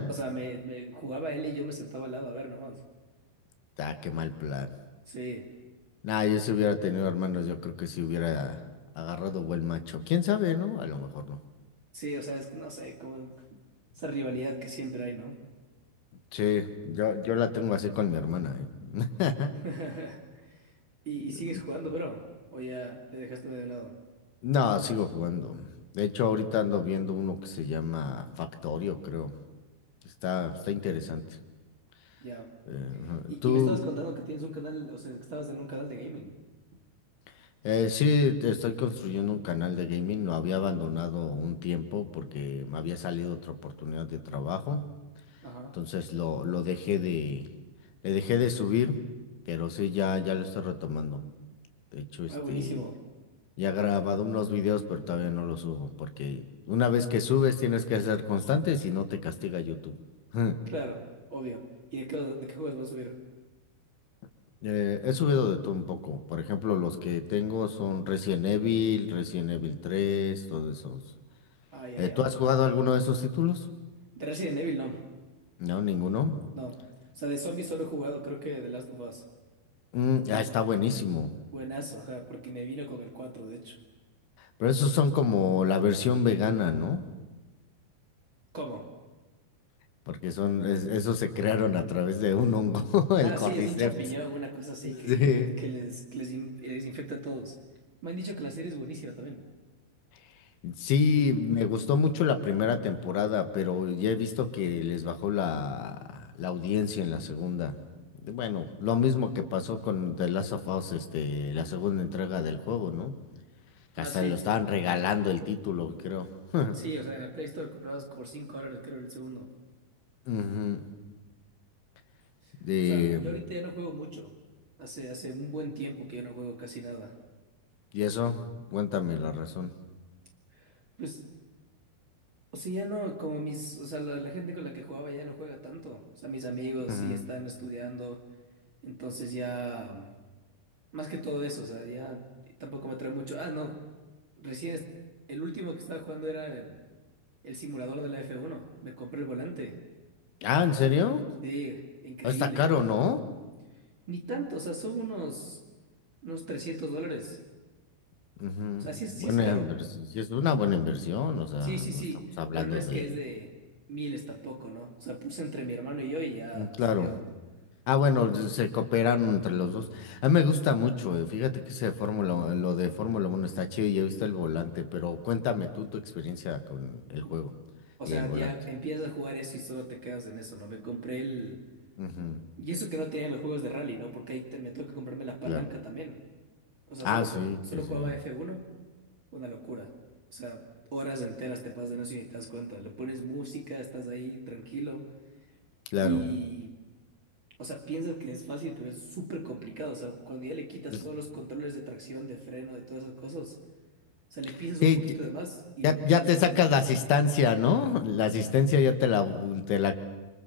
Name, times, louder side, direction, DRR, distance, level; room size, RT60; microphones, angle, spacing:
voice 1, 0.1-2.8 5.1-5.5 11.9-13.3 14.0-15.3 19.6-20.7 21.0-22.2 22.5-23.9 32.2-32.5 33.0-36.3 45.4-45.8 52.3-53.0 60.7-63.2 71.7-72.2 74.2-75.0 76.6-76.8 77.1-79.2 81.5-83.8 88.5-88.9 93.2-97.5 98.0-99.5 114.0-114.4 116.7-119.5 122.4-122.5 122.9-124.3 124.8-127.1 130.5-130.6 131.0-131.2 132.5-138.2 138.8-140.1 140.9-142.3 142.6-143.8 144.4-144.9 145.3-146.8 147.4-149.8 151.4-152.6 154.1-155.6 156.2-157.4 158.8-159.7 161.6-163.5 163.9-167.2 177.2-177.3 178.0-181.6 182.6-186.2 186.9-188.7 189.3-189.9 190.3-195.0 196.0-196.8 197.6-203.6 204.3-206.6, right 2 dB, 35° right, 3 dB, 2.4 m, -37 dB
voice 2, 3.8-4.7 6.0-8.6 9.0-11.4 16.3-19.5 21.5-21.6 24.4-25.7 25.9-29.3 30.2-31.4 32.7-33.8 37.6-44.8 45.7-47.5 48.0-49.0 49.5-51.2 51.9-52.8 53.6-60.0 60.3-60.6 64.6-71.0 72.0-73.7 75.6-76.4 79.9-81.4 84.6-87.1 90.1-93.9 94.8-95.6 100.6-107.8 108.2-113.1 114.0-116.3 116.5-116.8 120.3-120.8 122.6-123.4 127.9-128.4 128.7-129.7 136.9-137.2 150.4-151.2 152.2-153.2 158.4-158.9 159.2-162.0 162.4-163.1 166.6-167.2 167.9-177.5 178.1-178.5 182.0-182.4 185.5-185.7 187.1-188.2 195.9-196.2 200.9-201.0 204.8-205.0 205.8-209.9, left 7 dB, 90° left, 9 dB, 4.2 m, -28 dB
28.5 x 26.0 x 7.4 m, 1.2 s
omnidirectional pair, 5.3 m